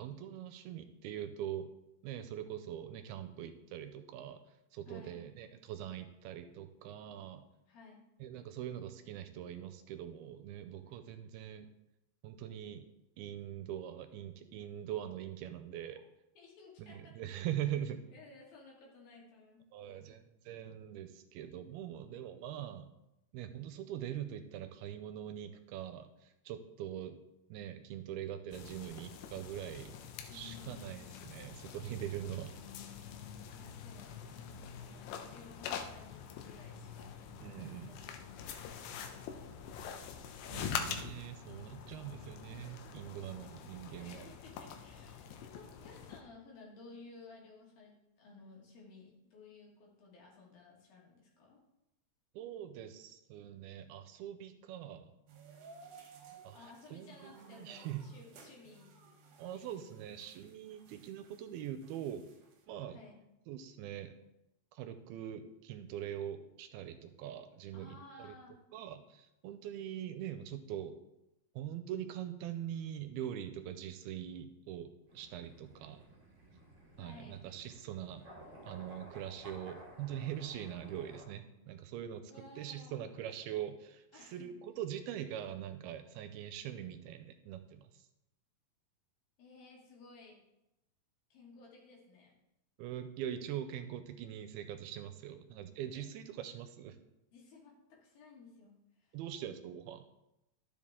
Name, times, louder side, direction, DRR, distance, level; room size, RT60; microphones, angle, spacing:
voice 1, 0.0-1.7 2.0-4.4 4.7-7.4 8.2-11.7 12.2-12.8 13.2-16.0 16.8-18.0 19.7-22.9 23.3-27.1 27.5-30.0 30.3-32.5 37.4-38.0 40.5-44.3 52.4-55.1 56.4-58.1 59.4-62.2 62.7-63.0 63.5-64.1 64.7-68.3 68.7-71.0 71.6-76.0 77.0-78.3 78.7-88.0 92.8-97.0 99.1-100.0, right 10 dB, 85° right, 9 dB, 2.4 m, -43 dB
voice 2, 4.9-5.3 7.7-8.0 10.8-11.0 16.4-17.2 18.1-20.2 30.3-31.0 33.5-37.2 37.4-38.8 44.0-51.6 56.5-58.9 59.5-59.9 62.9-63.2 67.7-68.6 77.0-77.4 82.3-83.1 84.1-84.6 89.4-90.4 91.3-92.3 95.9-96.1 97.3-99.2, left 3 dB, 65° left, -3 dB, 3.9 m, -56 dB
sound 1, 28.5-46.2, left 7 dB, 90° left, 2.9 m, -45 dB
sound 2, 55.3-62.6, right 5 dB, 65° right, 2.4 m, -58 dB
waterspring fafe ambient noise, 75.1-81.3, right 1 dB, 25° right, 2.2 m, -55 dB
12.0 x 7.0 x 3.6 m, 0.89 s
omnidirectional pair, 4.5 m